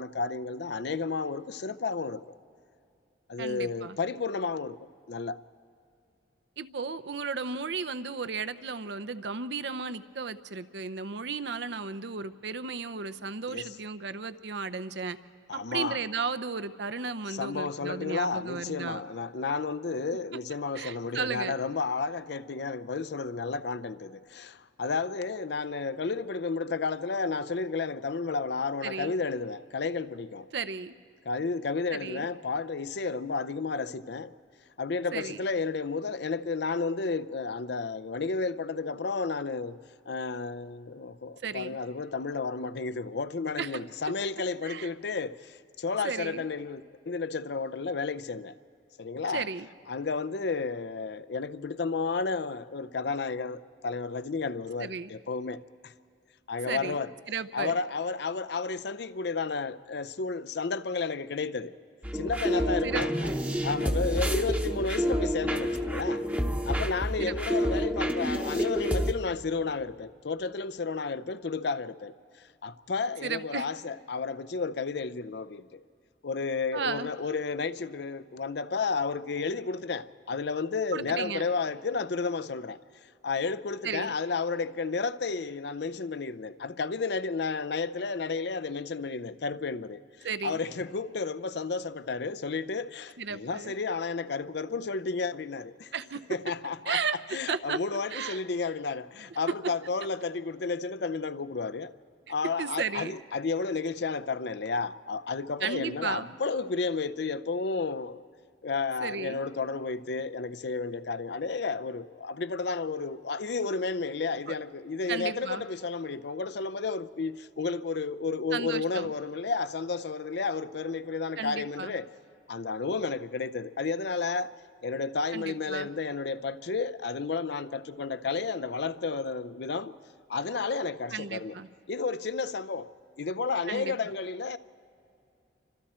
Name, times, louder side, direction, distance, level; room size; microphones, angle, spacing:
voice 1, 0.0-2.2 3.3-5.4 13.5-13.7 15.5-16.0 17.3-30.5 31.2-34.3 34.8-48.5 49.0-49.5 49.9-55.9 56.5-57.1 57.5-61.7 62.1-63.3 63.6-66.3 66.7-72.1 72.6-75.8 76.2-82.8 83.2-90.0 90.4-95.9 96.3-97.0 97.3-101.9 102.3-108.2 108.6-122.1 122.5-124.6 124.8-129.9 130.3-131.5 131.9-132.9 133.2-134.6, left 4 dB, 65° left, 0.6 m, -32 dB
voice 2, 3.4-4.0 6.6-15.2 15.5-19.0 20.7-21.6 28.8-29.1 30.5-30.9 31.9-32.3 35.1-35.4 41.4-41.8 43.6-43.8 44.6-44.9 46.0-46.4 49.3-49.7 54.8-55.1 56.6-57.0 57.3-57.8 62.8-63.4 67.2-67.6 73.2-73.7 76.7-77.1 80.9-81.4 83.8-84.1 90.2-90.6 93.2-93.7 95.9-96.2 96.9-97.2 97.5-97.8 98.1-98.4 102.6-103.2 105.6-106.3 109.0-109.4 114.5-114.6 115.1-115.6 118.5-119.1 121.4-121.9 125.3-125.9 131.1-131.7 133.7-134.0, right 5 dB, 65° right, 0.7 m, -34 dB
sound 1, 62.0-69.1, equal, 10° right, 0.9 m, -29 dB
29.5 x 25.5 x 4.4 m
head